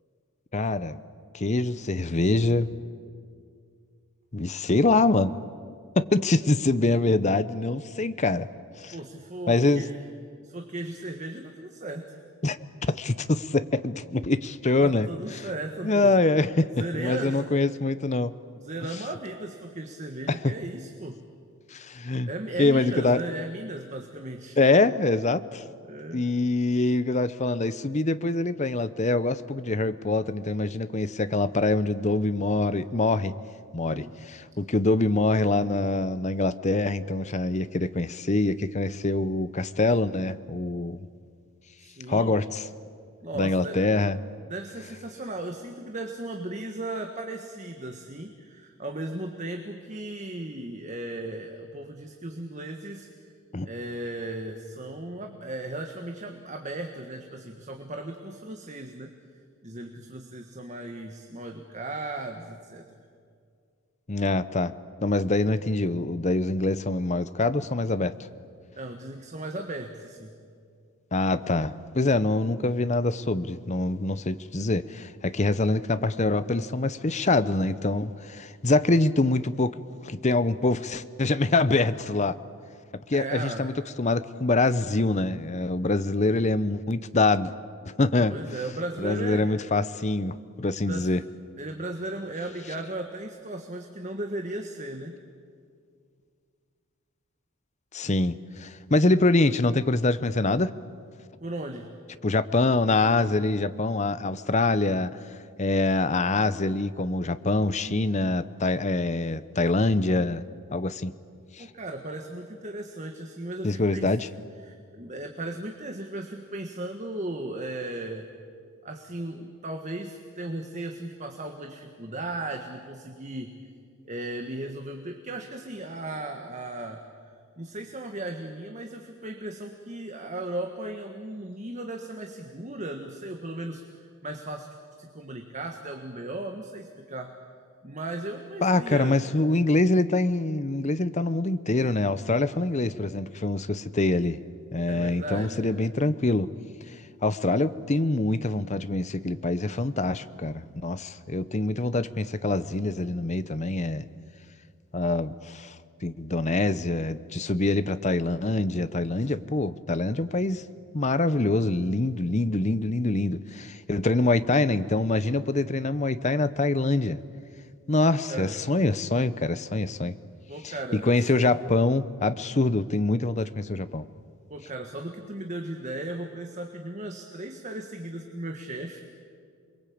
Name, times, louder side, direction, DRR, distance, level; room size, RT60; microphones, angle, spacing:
voice 1, 0.5-1.0 1.3-2.7 4.3-5.3 6.0-8.5 8.8-9.0 9.5-9.8 12.4-12.6 12.9-15.5 15.8-18.3 20.3-20.5 21.7-22.3 22.6-23.2 24.6-25.6 26.1-33.4 33.7-41.0 42.1-42.7 43.3-44.2 53.5-53.7 64.1-64.7 65.0-68.1 71.1-79.7 80.0-82.4 83.1-87.5 87.9-88.3 89.0-91.2 97.9-100.8 102.2-105.1 105.6-110.4 110.7-111.1 111.6-111.7 113.6-114.3 138.6-144.4 144.7-146.5 147.2-154.0 154.9-155.7 156.0-160.6 160.9-167.2 167.9-170.1 170.6-170.7 171.0-174.0, left 2 dB, 30° left, 13 dB, 0.7 m, -25 dB
voice 2, 8.9-10.0 10.4-12.0 14.8-16.1 16.8-17.5 18.6-21.2 22.3-24.6 25.9-26.2 33.9-34.1 41.8-42.3 43.2-43.8 44.4-53.1 53.6-59.1 59.6-62.9 68.8-70.3 83.1-83.7 88.3-89.5 90.8-91.1 91.6-95.2 101.4-101.9 111.6-114.2 114.6-118.3 118.8-123.5 124.0-127.0 127.6-137.3 137.8-139.2 144.9-145.7 168.0-168.6 170.5-171.6 174.5-179.0, right 1 dB, 35° right, 4 dB, 1.5 m, -36 dB
28.0 x 22.5 x 8.7 m, 2.2 s
head